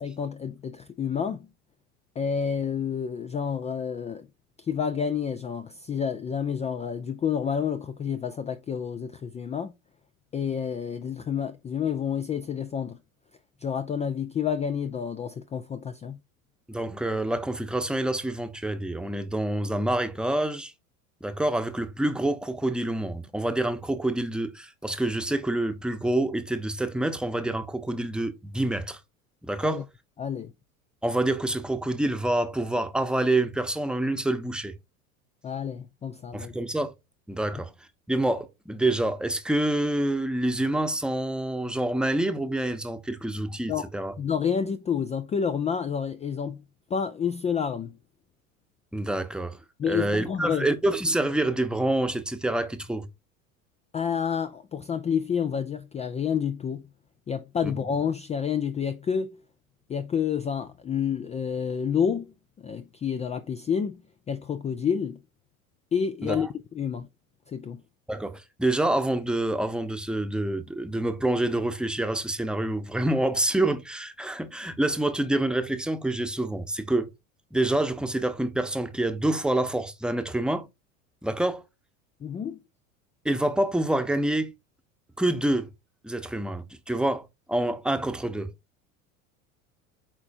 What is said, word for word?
cinquante êt- êtres humains. Et euh, genre, euh, qui va gagner? Genre, si ja- jamais, genre, euh, du coup, normalement, le crocodile va s'attaquer aux êtres humains. Et euh, les êtres humains, les humains, ils vont essayer de se défendre. Genre, à ton avis, qui va gagner dans, dans cette confrontation? Donc, euh, la configuration est la suivante, tu as dit. On est dans un marécage, d'accord, avec le plus gros crocodile au monde. On va dire un crocodile de... Parce que je sais que le plus gros était de sept mètres, on va dire un crocodile de dix mètres. D'accord? Oh, allez, On va dire que ce crocodile va pouvoir avaler une personne en une seule bouchée. allez, comme ça, On fait vas-y. comme ça? D'accord. Dis-moi, déjà, est-ce que les humains sont genre main libre ou bien ils ont quelques outils, Non, et cetera. ils n'ont rien du tout. Ils ont que leurs mains. Genre, ils n'ont pas une seule arme. D'accord. Mais ils Euh, sont ils peuvent, nombreux. ils peuvent se servir des branches, et cetera qu'ils trouvent. Euh, pour simplifier, on va dire qu'il n'y a rien du tout. Il n'y a pas de Mhm. branche, il n'y a rien du tout. Il n'y a que, il y a que enfin, l- euh, l'eau euh, qui est dans la piscine, il y a le crocodile et il y a les D'ac- êtres humains. C'est tout. D'accord. Déjà, avant de, avant de, se, de, de, de me plonger, de réfléchir à ce scénario vraiment absurde, laisse-moi te dire une réflexion que j'ai souvent. C'est que déjà, je considère qu'une personne qui a deux fois la force d'un être humain, d'accord, Mhm. il va pas pouvoir gagner que deux êtres humains. Tu, tu vois, en un contre deux.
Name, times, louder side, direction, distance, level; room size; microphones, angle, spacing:
voice 1, 0.0-1.5 2.2-4.3 4.6-9.7 10.3-13.0 13.6-16.2 29.6-29.8 30.2-30.5 35.4-36.5 43.7-43.9 44.2-46.6 46.9-48.0 49.8-50.7 53.9-56.9 57.3-59.4 59.9-62.3 62.6-64.0 64.3-65.2 65.9-66.5 66.7-67.1 67.5-67.8 82.2-82.6, left 7 dB, 15° left, 0.4 m, -29 dB
voice 2, 16.7-20.7 21.2-29.0 29.4-29.8 31.0-34.7 36.3-36.9 37.3-37.7 38.1-44.1 48.9-49.6 49.9-53.1 57.6-57.7 66.2-66.4 68.1-77.1 77.5-80.7 81.2-81.6 83.2-84.5 85.2-85.7 86.0-88.5, right 1 dB, ahead, 0.9 m, -27 dB
8.7 x 4.3 x 2.6 m
hypercardioid pair, 85°, 42 cm